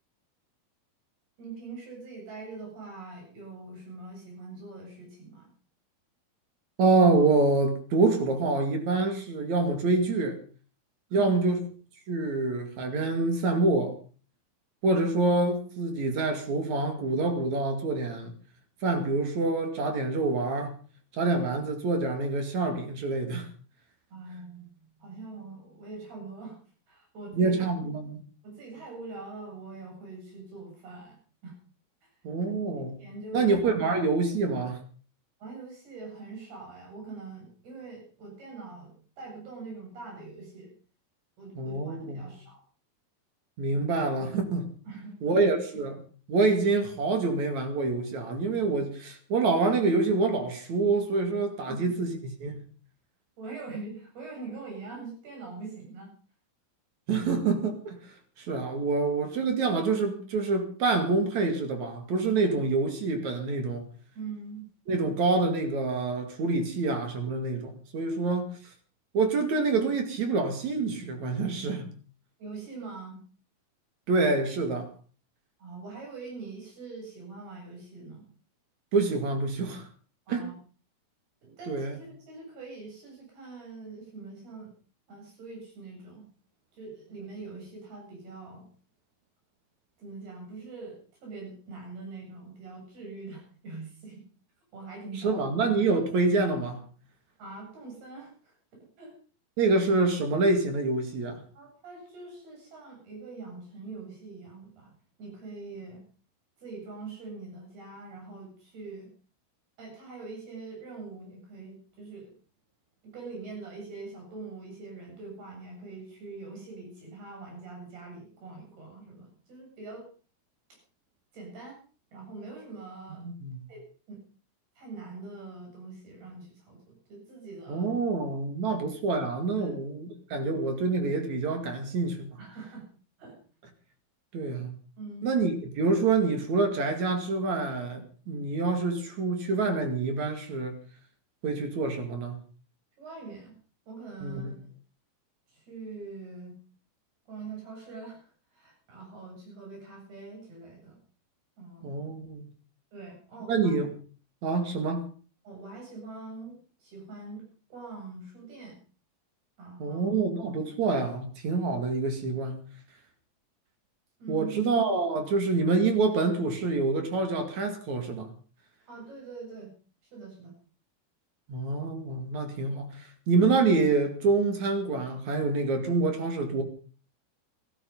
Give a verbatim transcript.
你平时自己待着的话，有什么喜欢做的事情吗？哦，我独处的话，我一般是要么追剧，要么就是去海边散步，或者说自己在厨房鼓捣鼓捣做点饭，比如说炸点肉丸儿，炸点丸子，做点儿那个馅儿饼之类的。啊，好像我也差不多。我你也自己差不多。我自己太无聊了，我也会去做饭，哦，研究一那你会玩儿游戏吗？玩游戏很少哎，我可能因为我电脑带不动那种大的游戏，我我就玩的比哦，较少。明白了，我也是，我已经好久没玩过游戏啊，因为我我老玩那个游戏，我老输，所以说打击自信心。我以为我以为你跟我一样是电脑不行呢。是啊，我我这个电脑就是就是办公配置的吧，不是那种游戏本那种嗯，那种高的那个处理器啊什么的那种，所以说我就对那个东西提不了兴趣，关键是，游戏吗？对，是的，啊，我还以为你是喜欢玩游戏呢。不喜欢不喜欢，啊，但其对，实其实可以试试看什么像呃 Switch 那种，就里面游戏它比较怎么讲，不是特别难的那种，比较治愈的游戏，我还挺想玩是吗？那你有推荐的吗？啊。动森那个是什么类型的游戏啊？啊，它就是像一个养成游戏一样的吧，你可以自己装饰你的家，然后去，哎，它还有一些任务，你可以就是跟里面的一些小动物、一些人对话，你还可以去游戏里其他玩家的家里逛一逛，什么就是比较简单，然后没有什么太嗯太难的东西让你去操作，就自己的。哦，那不错呀，那我感觉我对那个也比较感兴趣嘛。对呀，那嗯。你比如说，你除了宅家之外，你要是出去外面，你一般是会去做什么呢？去外面，我可能嗯，去逛一下超市，然后去喝杯咖啡之类的。嗯，哦，对，哦，我那你啊什么？我我还喜欢喜欢逛书店，然后哦，那不错呀，挺好的一个习惯。我嗯，知道，就是你们英国本土是有个超市叫 Tesco 是吧？啊，对对对，是的，是的。哦，那挺好。你们那里中餐馆还有那个中国超市多？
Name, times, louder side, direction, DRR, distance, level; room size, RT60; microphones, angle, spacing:
voice 1, 1.4-5.5 11.1-11.3 24.1-26.6 26.9-27.6 28.4-31.2 31.4-31.5 32.8-33.6 35.4-40.7 41.4-42.6 43.7-43.8 44.9-45.4 51.7-52.0 53.4-56.1 64.1-64.7 72.4-73.2 75.6-78.3 80.3-80.6 81.4-84.7 85.1-86.3 86.7-88.7 90.0-94.2 94.7-95.5 97.4-98.5 99.0-99.1 101.5-106.0 106.6-109.1 109.8-112.3 113.0-120.1 121.3-121.8 122.1-123.3 123.7-124.2 124.8-127.9 128.7-128.8 129.6-129.7 130.0-130.1 132.4-132.9 133.2-133.4 135.0-135.3 143.0-143.5 143.9-144.7 145.5-146.6 147.3-151.0 151.6-152.0 152.9-153.8 155.4-157.4 157.7-158.8 159.6-160.2 164.2-164.5 168.9-169.7 170.1-170.6, right 3 dB, 75° right, 0 dB, 9.9 m, -43 dB
voice 2, 6.8-10.4 11.1-11.6 12.1-14.0 14.8-18.3 18.8-20.7 21.1-23.5 27.3-28.2 32.2-33.0 33.3-34.8 41.6-42.3 43.6-44.7 45.2-46.0 46.3-52.6 57.1-58.0 58.4-63.8 64.9-68.5 69.1-71.9 74.1-74.9 78.9-79.9 80.3-80.4 81.7-82.0 95.2-96.8 99.6-101.4 123.1-123.7 127.7-132.3 134.3-134.7 135.2-140.8 141.4-142.4 144.2-144.5 151.8-152.4 153.5-153.9 154.4-155.1 159.8-162.6 164.3-168.3 171.5-173.0 173.3-176.6, right 3 dB, 50° right, 7 dB, 3.3 m, -26 dB
17.5 x 13.0 x 5.4 m, 0.40 s
omnidirectional pair, 4.5 m